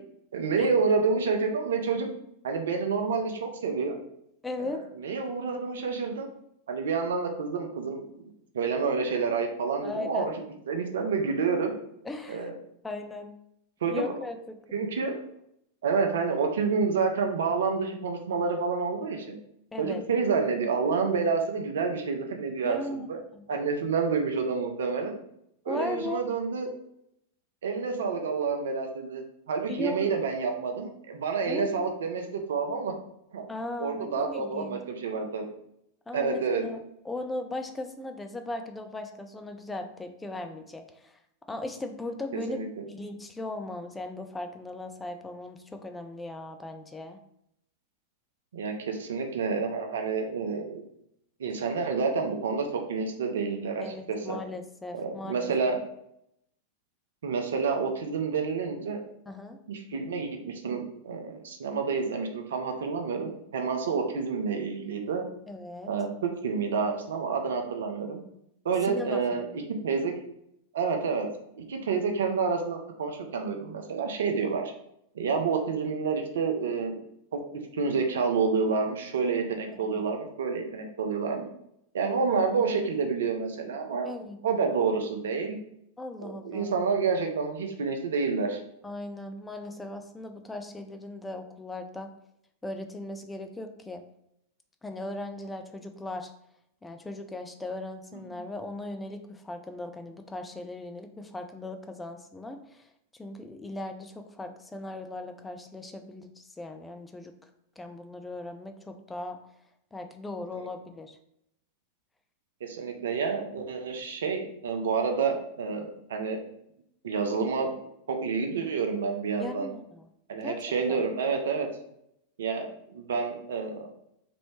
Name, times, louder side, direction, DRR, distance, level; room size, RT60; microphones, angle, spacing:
voice 1, 0.3-2.1 2.4-3.9 4.6-6.3 6.7-10.3 10.7-11.7 12.3-12.5 13.8-14.0 14.7-15.2 15.8-19.4 19.8-23.2 23.5-25.2 25.7-26.7 27.6-32.9 33.3-33.4 33.8-35.5 36.1-36.6 42.5-42.7 48.5-50.8 51.4-54.4 54.9-55.8 57.2-59.0 59.7-65.3 65.9-68.2 68.6-69.5 69.8-70.1 70.7-71.3 71.6-74.7 75.1-77.0 77.3-77.4 77.7-81.5 81.9-84.1 84.4-85.6 86.2-88.6 98.3-98.4 110.5-110.7 112.6-116.4 117.0-117.7 118.1-119.7 120.3-121.7 122.4-123.9, right 5 dB, 65° right, 4 dB, 0.5 m, -29 dB
voice 2, 4.4-4.8 9.8-10.3 12.0-12.5 12.8-13.3 13.9-14.6 19.7-20.0 22.6-23.4 25.7-26.2 29.7-30.1 31.4-31.8 33.5-34.8 36.1-41.2 41.5-42.6 42.9-47.2 53.8-55.8 59.3-59.6 65.5-65.9 68.8-69.6 79.9-80.1 84.0-84.4 86.0-86.8 88.8-92.1 92.6-94.0 94.8-96.3 96.8-102.9 103.1-107.5 107.8-109.4 109.9-111.2 119.4-120.0 120.4-120.6 120.9-121.0, left 2 dB, 10° left, 5 dB, 0.3 m, -38 dB
3.0 x 2.6 x 3.1 m, 0.77 s
figure-of-eight pair, 90°, 0 cm